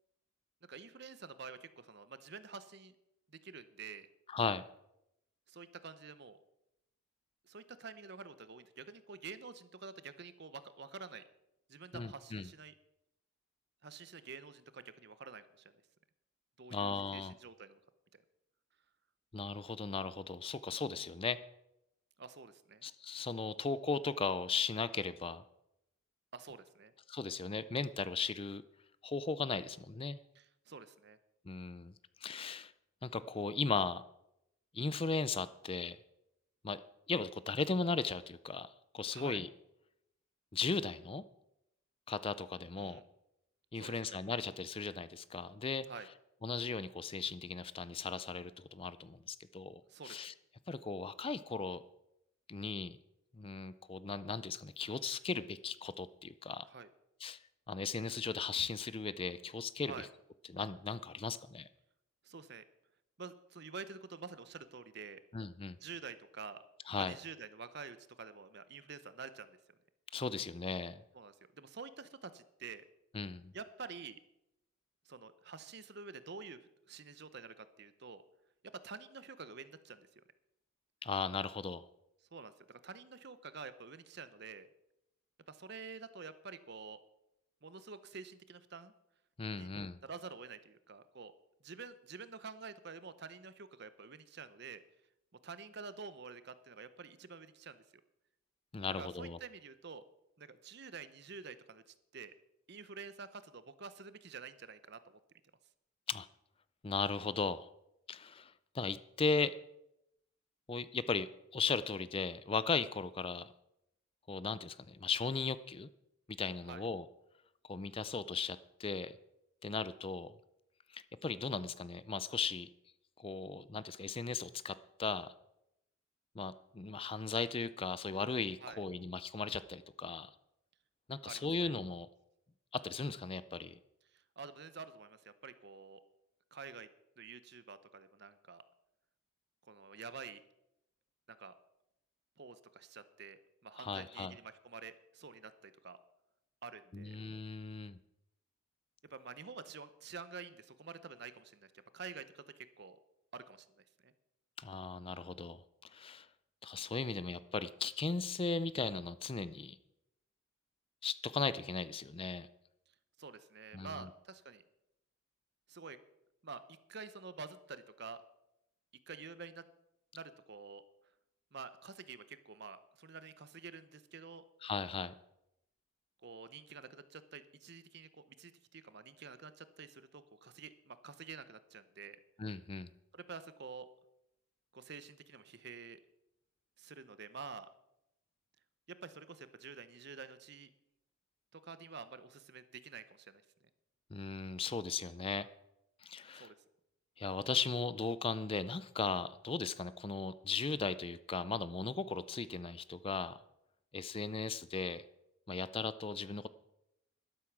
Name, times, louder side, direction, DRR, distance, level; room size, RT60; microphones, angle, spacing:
voice 1, 0.7-2.9 3.3-4.1 5.5-6.4 7.4-11.2 11.7-12.7 13.8-15.7 16.6-17.8 18.1-18.2 22.2-22.8 26.3-26.9 30.3-31.2 39.1-39.4 42.8-43.0 43.7-44.2 45.9-46.1 49.9-50.2 56.7-56.9 59.8-60.1 62.2-62.6 63.2-65.2 65.8-66.6 67.0-69.6 71.1-72.8 73.5-74.2 75.0-76.6 76.9-78.2 78.8-80.1 82.3-84.7 85.5-87.0 87.6-88.9 89.6-89.7 90.0-91.3 91.6-94.8 95.4-97.8 98.9-100.1 100.4-102.3 102.7-105.2 116.6-116.8 128.6-128.8 131.3-131.7 134.1-136.0 136.5-136.9 137.2-138.6 139.7-140.4 141.3-141.5 142.4-146.0 146.6-147.2 149.1-153.0 153.3-153.7 154.0-154.1 163.2-164.6 165.7-166.0 166.4-168.2 169.1-169.6 170.1-170.8 171.5-174.4 176.2-182.2 183.1-183.9 184.7-186.0 186.8-187.7 188.9-190.7 191.5-193.4 196.3-196.6, right 5 dB, 50° right, 14 dB, 0.8 m, -49 dB
voice 2, 4.3-4.6 11.9-12.5 16.7-17.3 19.3-21.4 22.8-25.4 27.1-28.6 29.0-30.2 31.5-31.9 32.2-32.7 33.0-34.0 34.7-36.0 36.6-36.8 37.1-39.5 40.5-41.2 42.1-43.0 43.7-45.8 46.4-50.3 50.7-51.8 52.5-53.0 53.4-56.6 57.2-57.4 57.7-60.1 60.5-61.7 65.3-65.8 66.9-67.1 70.1-71.0 73.1-73.5 81.0-81.8 89.4-90.0 98.7-99.4 106.1-106.3 106.8-107.7 108.1-109.5 110.7-113.5 114.3-115.9 116.4-117.1 117.7-119.1 119.6-120.3 120.9-122.7 123.2-125.3 126.4-130.3 131.1-132.1 132.7-133.8 143.8-144.3 146.9-148.0 154.6-156.3 156.6-159.8 161.0-162.5 163.7-164.0 174.6-175.1 182.4-182.9 194.1-195.5 196.0-196.5 197.2-203.4 203.9-205.0 205.5-206.5, left 4 dB, 25° left, 16 dB, 0.4 m, -37 dB
12.5 x 12.0 x 6.0 m, 0.84 s
head